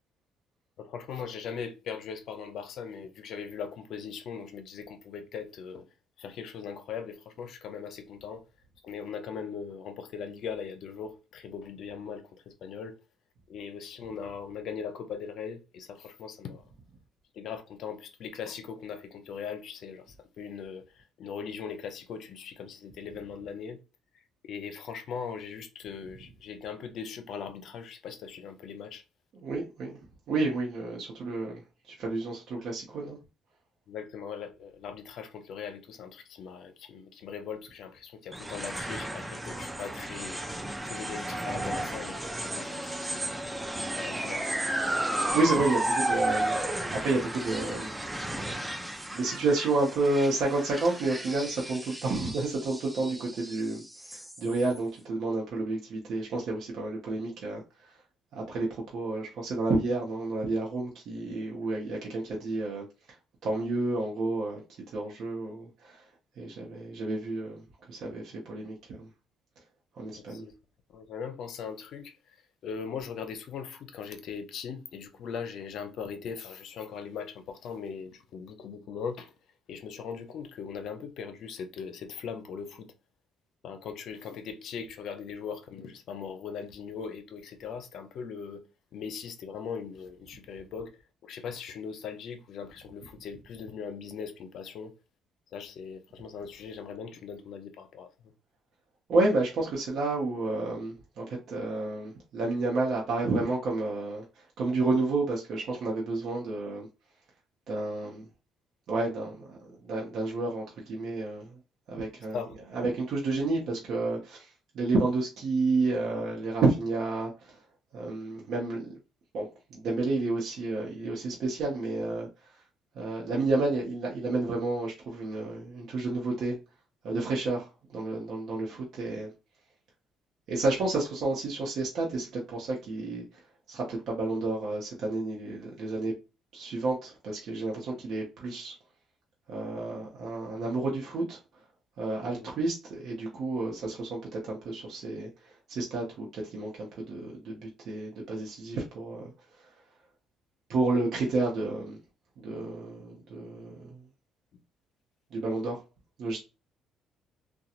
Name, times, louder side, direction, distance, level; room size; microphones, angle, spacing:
voice 1, 0.8-5.9 6.2-8.4 8.8-13.0 13.5-16.6 17.3-23.8 24.4-29.0 33.9-40.4 40.8-43.4 43.9-44.5 70.1-70.5 70.9-72.2 72.6-79.3 79.7-82.9 83.6-88.6 88.9-90.9 91.2-94.9 95.5-98.3 112.3-112.6 142.2-142.5, left 6 dB, 70° left, 0.5 m, -40 dB
voice 2, 29.4-30.0 30.3-33.2 45.3-46.6 46.9-47.9 49.1-57.6 57.9-58.0 58.3-62.9 63.4-64.6 64.9-66.0 66.4-69.1 70.0-70.5 99.1-106.9 107.7-108.3 108.9-111.6 111.9-112.4 112.7-117.6 117.9-119.0 119.3-122.6 122.9-126.6 127.0-129.3 130.5-133.4 133.7-136.1 136.5-138.7 139.5-141.4 142.0-149.3 149.6-149.7 150.7-152.0 152.4-154.0 155.3-155.8 156.2-156.4, right 2 dB, 65° right, 0.8 m, -30 dB
sound 1, 38.3-54.8, right 1 dB, 10° right, 0.5 m, -33 dB
2.8 x 2.2 x 2.4 m
supercardioid pair, 80°, 0 cm